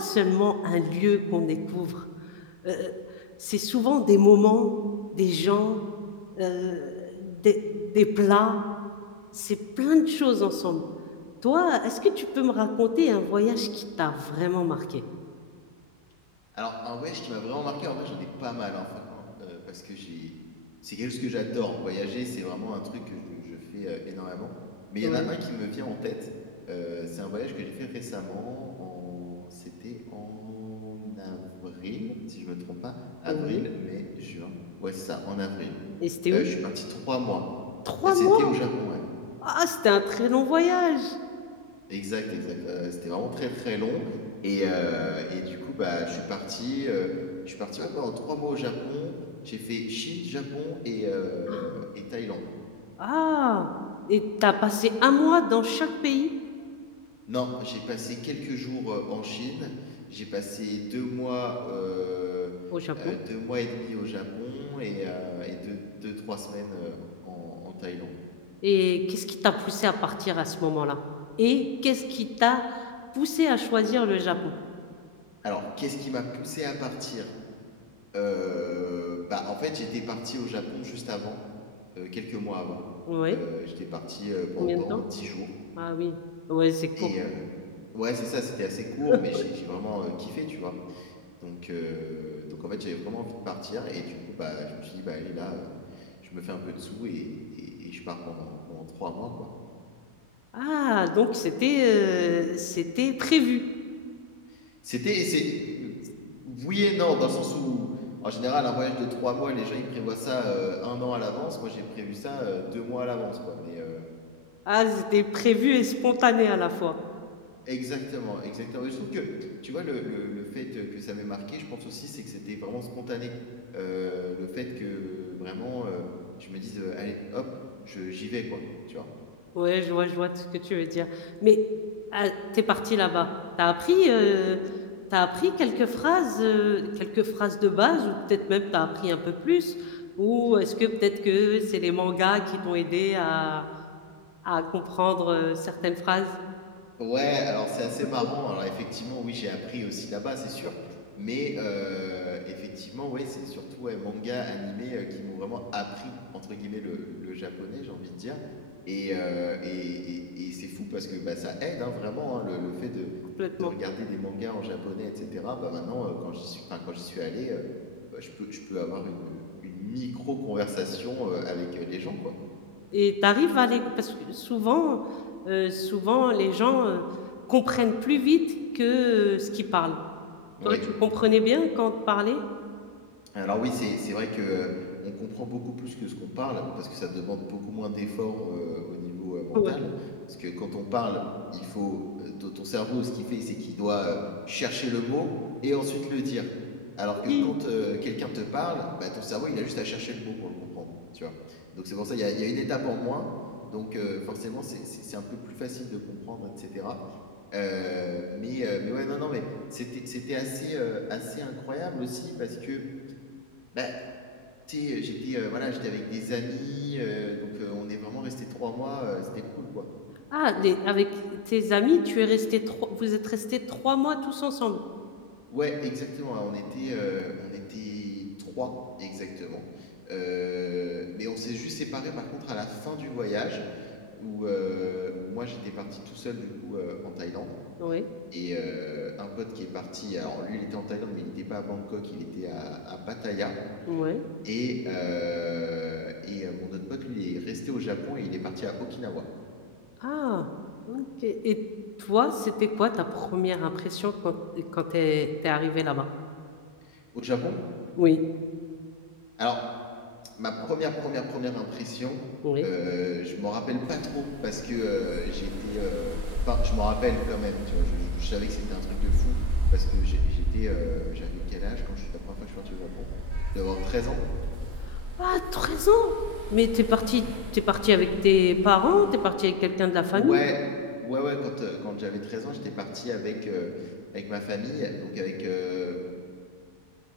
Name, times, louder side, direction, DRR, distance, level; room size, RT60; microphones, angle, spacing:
voice 1, 0.0-2.0 2.6-2.9 3.4-4.7 5.1-5.8 6.4-8.6 9.4-10.8 11.4-15.0 25.0-25.3 33.3-33.6 36.0-36.5 37.9-38.5 39.4-41.2 51.5-51.7 53.0-53.7 54.1-56.3 62.7-63.1 68.6-71.0 71.4-72.8 73.2-74.5 83.1-83.4 84.6-85.0 85.8-86.2 86.5-87.1 89.1-89.4 100.5-103.6 114.7-116.9 129.5-131.7 132.1-133.3 133.6-134.6 135.1-143.6 144.4-146.3 163.4-163.7 172.9-175.0 175.4-177.0 177.5-178.4 178.7-180.0 180.6-182.4 189.5-189.8 197.3-197.5 220.3-224.8 237.8-238.1 243.9-244.2 250.0-250.5 250.9-251.6 252.0-256.1 258.0-258.2 262.4-262.7 275.2-276.2 276.5-280.4, left 8 dB, 85° left, 11 dB, 0.5 m, -24 dB
voice 2, 16.5-20.3 20.8-24.5 24.9-26.3 26.7-32.9 33.2-34.5 34.8-35.7 36.3-37.4 38.0-39.0 41.9-47.1 47.5-49.1 49.4-52.5 57.3-62.5 62.9-67.0 67.2-68.2 75.4-77.3 78.1-81.4 82.0-82.8 83.3-85.5 87.0-87.4 87.9-91.1 91.4-99.5 104.8-106.1 106.4-107.9 108.2-114.1 117.7-119.3 119.6-123.3 123.7-126.0 126.5-127.5 127.8-128.6 128.9-129.1 147.0-150.7 151.1-158.4 158.8-163.1 163.5-167.6 168.1-172.3 180.6-180.8 183.3-189.9 190.4-191.2 191.5-194.2 194.5-195.3 195.6-196.5 197.0-203.3 203.7-207.0 207.5-209.4 209.7-212.8 213.7-213.9 214.7-219.8 225.5-228.7 229.0-237.6 238.3-243.5 243.9-244.1 244.4-249.2 257.1-257.6 259.4-259.6 260.4-262.2 262.6-266.2 266.5-269.3 269.7-273.1 273.5-274.2 280.1-280.6 281.0-286.0, left 3 dB, 65° left, 3 dB, 1.6 m, -32 dB
sound 1, 263.8-279.2, equal, 80° right, 2.2 m, -30 dB
12.0 x 5.4 x 8.7 m, 2.2 s
omnidirectional pair, 1.7 m